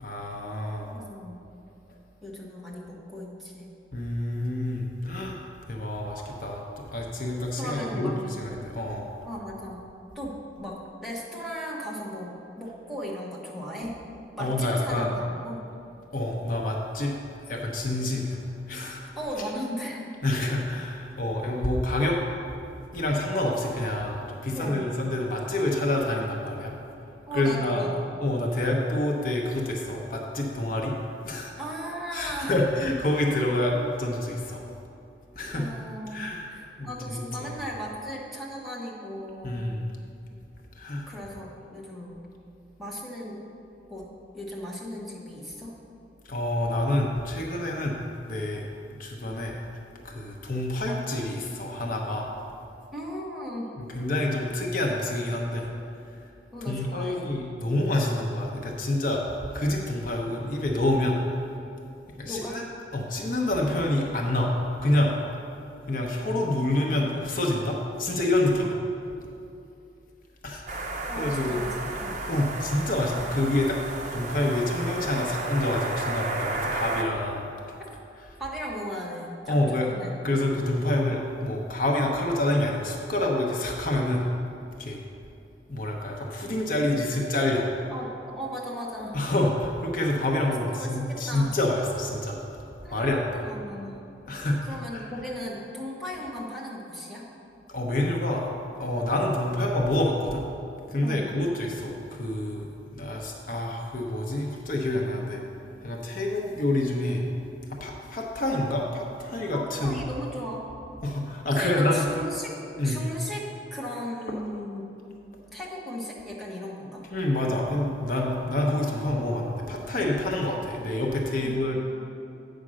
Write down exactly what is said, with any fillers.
아, 그래서 요즘은 많이 먹고 있지. 음, 대박, 맛있겠다. 또, 아, 지금 딱 시간이 그러면 배고플 막, 시간인데, 어. 아, 맞아. 또 막 레스토랑 가서 뭐 먹고 이런 거 좋아해? 어, 나 맛집 찾아가는 거? 약간, 어, 나 맛집 약간 진심이야. 어, 나는데. 어, 뭐 가격이랑 상관없이 그냥 좀 비싼 어, 데는 싼 데는 맛집을 찾아다닌단 말이야. 어, 그래서 나도, 나, 나도. 어, 나 대학교 때 그것도 했어. 맛집 동아리? 아, 거기 들어갔던 적도 있어. 어, 나도 진짜 재밌지. 맨날 맛집 찾아다니고, 음, 그래서 요즘 맛있는, 뭐, 요즘 맛있는 집이 있어? 어, 나는 최근에는 내 주변에 그 동파육집이 있어, 하나가. 음, 굉장히 좀 특이한 음식이긴 한데, 음, 나 좋아해. 동파육이 너무 맛있는 거야. 그러니까 진짜 그 집 동파육은 입에 넣으면 그러니까 녹아? 씹는 어 씹는다는 표현이 안 나와. 그냥 그냥 혀로 누르면 없어진다. 진짜 이런 느낌. 어, 그래가지고 진짜 좋다. 어 진짜 맛있어. 그 위에 딱 동파육 위에 청경채 하나 싹 얹어가지고 중간에 밥이랑 밥이랑 먹어야 돼. 딱 어 좋은데? 그래 그래서 그 동파육을 뭐 가위나 칼로 자르는 게 아니고 숟가락으로 이렇게 싹 하면은 이렇게 뭐랄까 약간 푸딩 잘리듯이 슥 잘려. 어, 어, 맞아, 맞아. 그렇게 해서 밥이랑 먹으면 진, 맛있겠다. 진짜 맛있어 진짜 말이 안 돼. 어, 그러면 거기는 동파육만 파는 곳이야? 어 메뉴가 어 나는 동파육만 먹어봤거든. 근데 응. 그것도 있어. 그나아그 뭐지 갑자기 기억이 안 나는데 약간 태국 요리 중에 아, 파, 팟타이인가 팟타이 어, 파이 같은. 너무 좋아. 아 그 그래 약간 나 중식, 응. 중식 그런 태국 음식? 약간 이런 건가? 응 맞아. 난난 거기서 동파육 먹어봤는데 팟타이를 파는 것 같아 내 옆에 테이블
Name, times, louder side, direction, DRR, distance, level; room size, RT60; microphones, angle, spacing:
voice 1, 0.0-0.9 3.9-9.1 14.4-15.1 16.1-17.1 17.5-19.0 20.2-22.2 22.9-26.7 27.3-27.8 28.2-30.9 31.2-31.5 32.1-34.7 35.4-35.7 36.1-36.5 36.8-37.5 39.4-39.9 40.8-41.1 46.3-48.7 49.0-49.5 50.0-52.3 53.8-55.7 56.7-59.2 59.5-61.2 62.1-62.6 62.9-64.6 64.8-65.2 65.9-68.8 70.4-71.6 72.3-73.8 74.1-77.5 79.5-79.9 80.2-84.2 84.8-85.0 85.7-87.7 89.1-92.4 92.9-93.4 94.3-94.6 94.9-95.1 97.7-98.5 98.8-100.4 100.9-102.7 102.9-105.4 105.8-107.3 107.7-110.0 111.0-112.1 112.8-113.0 117.1-121.7, left 1 dB, 50° left, 0 dB, 0.8 m, -27 dB
voice 2, 0.9-1.4 2.2-3.6 7.6-8.2 9.2-9.8 10.1-14.0 14.3-15.6 19.2-20.0 24.5-24.9 27.3-28.0 31.6-32.5 35.5-39.6 41.1-42.2 42.8-43.4 43.9-45.7 52.9-53.7 56.5-57.2 62.2-62.6 68.6-68.7 71.0-72.2 78.4-80.1 87.9-89.2 90.4-91.5 92.8-93.1 93.4-94.0 94.6-97.3 101.0-101.3 109.5-110.6 111.5-112.5 112.8-114.9 115.5-117.0 121.4-121.7, equal, ahead, -5 dB, 1.1 m, -36 dB
sound 1, 70.7-77.0, right 2 dB, 40° right, 0.7 m, -32 dB
8.4 x 5.2 x 6.2 m, 2.7 s
head